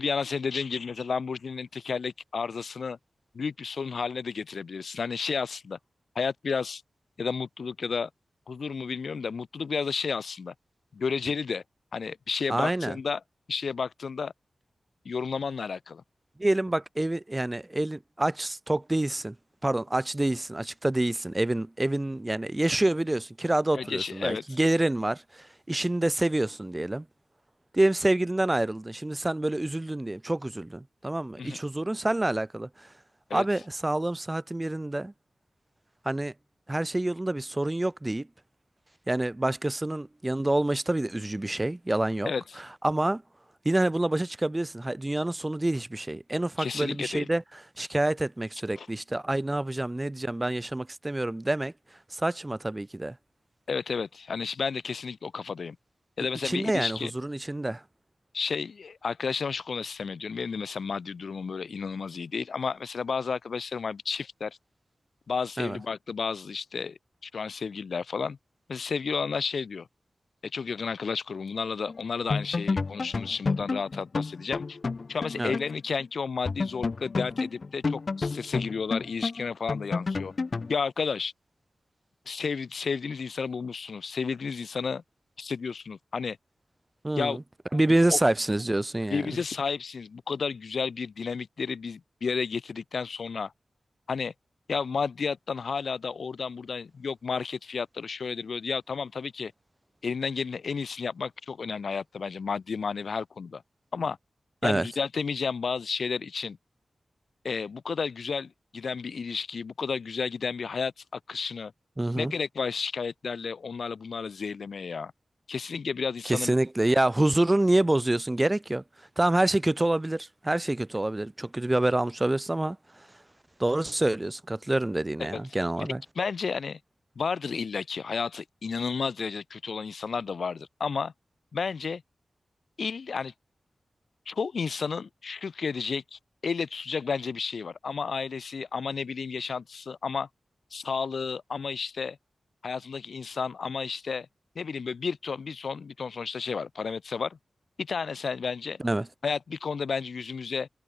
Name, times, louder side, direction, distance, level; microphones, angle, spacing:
voice 1, 0.0-3.0 3.3-5.8 6.2-6.8 7.2-8.1 8.5-10.5 10.9-11.6 11.9-13.2 13.5-14.3 15.1-16.0 23.7-24.4 31.4-31.6 33.3-33.5 42.3-42.6 46.6-47.3 48.8-48.9 53.7-55.8 56.2-57.1 58.3-64.6 65.3-68.4 68.7-69.9 70.4-74.8 75.1-80.3 80.7-81.3 82.3-85.0 85.4-86.4 87.2-87.4 88.1-88.2 89.1-93.5 94.1-94.3 94.7-99.5 100.0-103.6 103.9-104.2 104.6-106.6 107.4-111.7 112.2-115.1 115.5-116.5 125.3-125.4 125.8-125.9 126.2-126.8 127.2-131.1 131.5-132.0 132.8-133.3 134.3-140.3 140.7-142.2 142.6-144.3 144.6-147.4 147.8-148.8 149.2-150.7, left 5 dB, 80° left, 2.1 m, -32 dB
voice 2, 12.5-13.0 16.4-19.3 19.6-27.0 27.7-32.9 33.3-35.1 36.0-36.3 36.7-38.3 39.1-42.3 42.8-43.2 43.6-47.4 47.8-51.7 52.1-53.1 56.2-57.8 65.6-65.8 75.4-75.5 87.0-87.4 87.7-89.2 104.6-104.9 112.0-112.3 116.2-118.8 119.2-122.8 123.6-126.0 148.8-149.1, right 1 dB, 20° right, 1.4 m, -27 dB
sound 1, 71.9-72.0 72.3-75.7 76.0-76.1 76.5-80.7, left 4 dB, 55° left, 1.6 m, -30 dB
wide cardioid pair, 70°, 0 cm